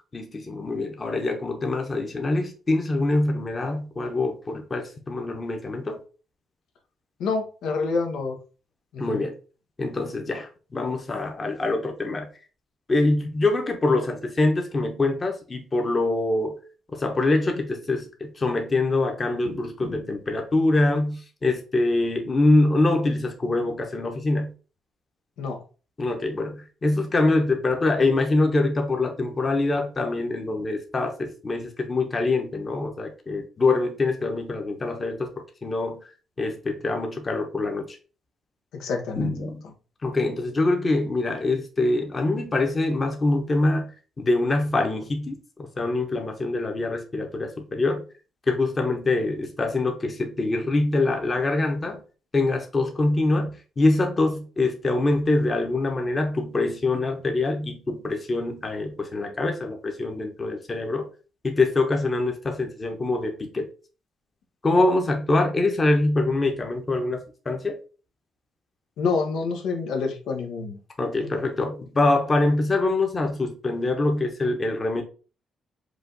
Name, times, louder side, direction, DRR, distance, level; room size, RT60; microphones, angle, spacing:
voice 1, 0.1-6.0 9.0-9.3 9.8-12.3 12.9-16.6 16.9-24.5 26.0-35.3 35.6-36.0 36.4-38.0 39.2-39.6 40.0-43.9 44.2-45.4 45.8-48.0 48.5-52.0 52.3-61.1 61.4-63.7 64.6-67.8 71.0-75.0, left 2 dB, 30° left, 4 dB, 0.9 m, -24 dB
voice 2, 7.2-8.4 8.9-9.2 25.4-25.6 38.7-39.5 69.0-70.8 71.2-71.3, left 4 dB, 90° left, 3 dB, 1.0 m, -27 dB
4.9 x 2.5 x 3.8 m, 0.35 s
cardioid pair, 120°, 0 cm